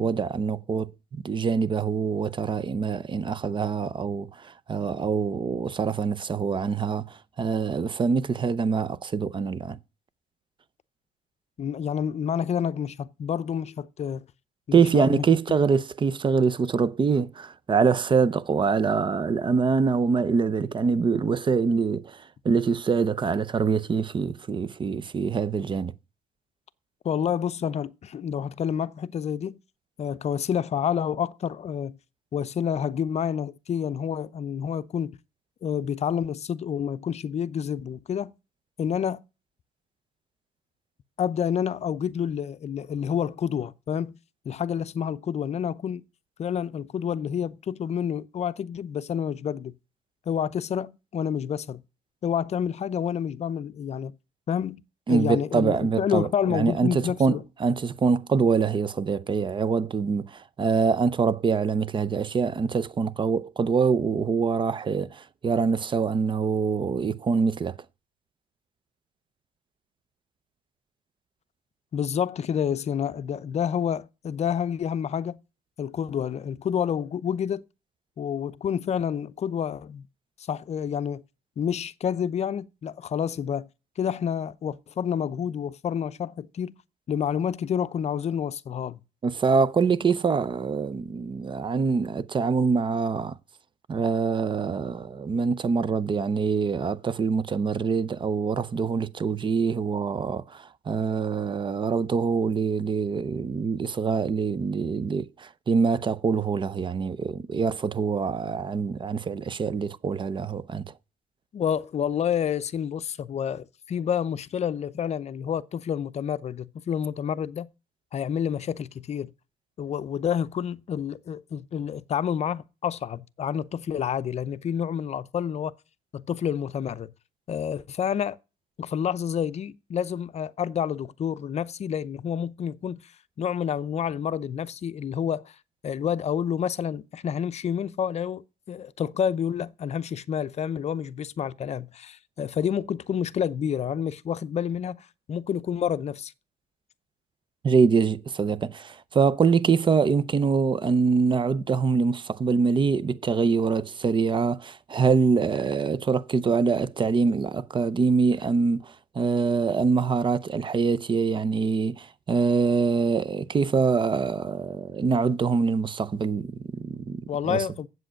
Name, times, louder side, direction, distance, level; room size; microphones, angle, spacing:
voice 1, 0.0-9.8 14.7-25.9 55.1-67.8 89.2-93.3 93.9-110.9 147.6-167.6, right 5 dB, 30° right, 0.6 m, -24 dB
voice 2, 11.6-14.2 14.7-15.2 27.0-29.6 30.0-31.9 32.3-35.1 35.6-38.3 38.8-39.2 41.2-44.1 44.4-46.0 46.4-49.7 50.3-51.8 52.2-54.1 54.5-54.8 55.1-57.4 71.9-75.4 75.8-77.7 78.2-80.0 80.5-81.2 81.6-83.7 84.0-86.8 87.1-89.0 111.5-117.7 118.1-119.3 119.8-125.7 126.1-127.1 127.5-128.4 128.8-133.1 133.4-135.5 135.8-146.3 167.3-167.9, left 8 dB, 40° left, 0.6 m, -29 dB
7.8 x 7.8 x 6.3 m
cardioid pair, 110°, 17 cm